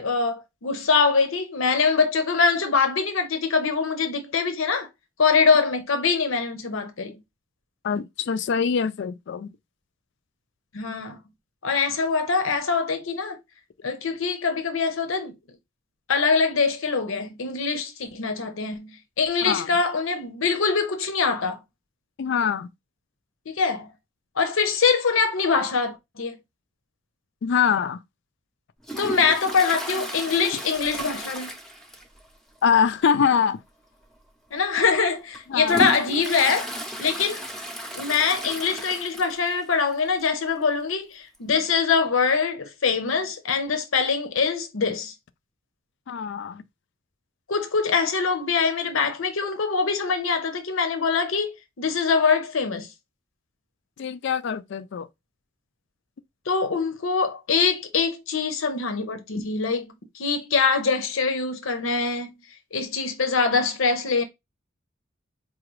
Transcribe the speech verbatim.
अ, गुस्सा हो गई थी। मैंने उन बच्चों को मैं उनसे बात भी नहीं करती थी कभी, वो मुझे दिखते भी थे ना कॉरिडोर में, कभी नहीं मैंने उनसे बात करी। अच्छा, सही है फिर तो। हाँ, और ऐसा हुआ था, ऐसा होता है कि ना अ, क्योंकि कभी कभी ऐसा होता है, अलग अलग देश के लोग हैं, इंग्लिश सीखना चाहते हैं, इंग्लिश हाँ। का उन्हें बिल्कुल भी कुछ नहीं आता। हाँ। ठीक है, और फिर सिर्फ उन्हें अपनी भाषा आती है। हाँ। तो मैं तो पढ़ाती हूँ इंग्लिश, इंग्लिश भाषा में, आ, है ना। ये थोड़ा हाँ। अजीब है, लेकिन मैं इंग्लिश को इंग्लिश भाषा में पढ़ाऊंगी ना, जैसे मैं बोलूंगी this is a word famous and the spelling is this. हाँ। कुछ कुछ ऐसे लोग भी आए मेरे बैच में कि उनको वो भी समझ नहीं आता था कि मैंने बोला कि this is a word famous. फिर क्या करते तो? तो उनको एक एक चीज समझानी पड़ती थी, लाइक कि क्या जेस्चर यूज करना है, इस चीज पे ज्यादा स्ट्रेस ले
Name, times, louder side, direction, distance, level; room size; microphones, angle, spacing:
voice 1, 0.0-4.9 5.2-7.2 10.7-11.2 11.6-13.4 13.8-15.3 16.1-21.6 23.5-23.9 24.4-26.4 29.0-31.5 34.5-36.7 37.0-37.4 37.9-45.1 47.5-52.9 56.5-62.3 62.7-64.2, left 5 dB, 80° left, 0.7 m, -23 dB
voice 2, 7.8-9.5 19.4-19.7 22.2-22.7 27.4-28.0 32.6-33.6 35.5-35.8 46.1-46.6 54.0-55.1, left 7 dB, 60° left, 0.4 m, -23 dB
Toilet flush, 28.8-32.3 32.6-32.7 33.1-33.2 34.0-34.1 34.7-39.6 39.9-40.0 40.2-40.3 41.3-41.4, equal, ahead, 0.6 m, -34 dB
4.8 x 2.3 x 3.0 m
head